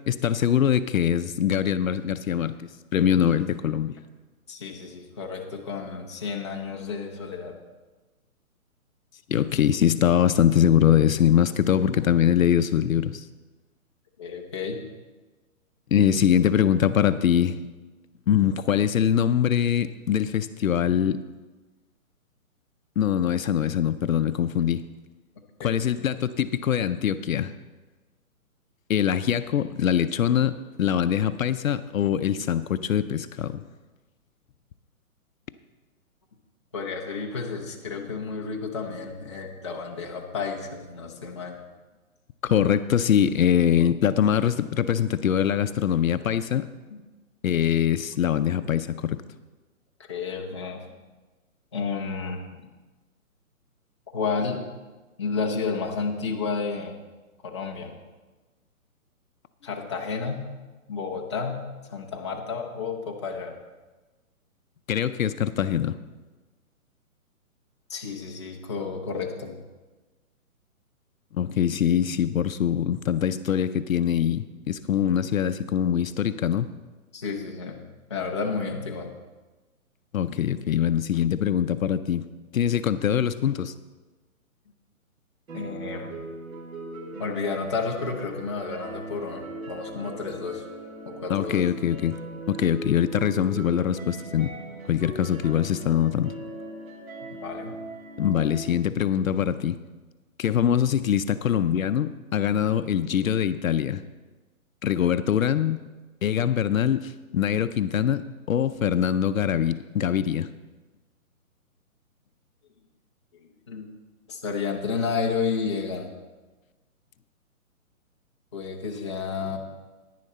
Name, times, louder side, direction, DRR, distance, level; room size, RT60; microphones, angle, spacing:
voice 1, 0.1-2.5 2.9-4.0 9.3-13.2 15.9-17.6 18.3-21.2 23.0-24.8 25.6-27.5 28.9-33.6 42.4-46.7 47.4-49.2 64.9-66.0 71.3-76.7 80.1-82.3 82.5-83.7 91.3-92.2 92.5-94.5 94.9-96.3 98.2-99.8 100.4-104.0 104.8-105.8 106.2-110.5, left 9 dB, 65° left, 12 dB, 0.6 m, -23 dB
voice 2, 4.5-7.6 14.2-14.8 25.6-25.8 36.7-41.6 46.9-47.0 50.1-50.8 51.7-52.6 54.1-54.7 55.2-57.0 57.4-58.0 59.6-60.4 60.9-63.6 67.9-69.6 77.1-77.8 78.1-79.1 85.5-86.1 87.2-90.6 91.1-91.6 97.2-97.8 113.7-113.9 114.3-116.1 118.5-119.6, left 5 dB, 20° left, 0 dB, 0.6 m, -31 dB
sound 1, 85.5-98.7, right 2 dB, 65° right, 2.5 m, -39 dB
10.5 x 10.0 x 4.2 m, 1.2 s
hypercardioid pair, 165°, 44 cm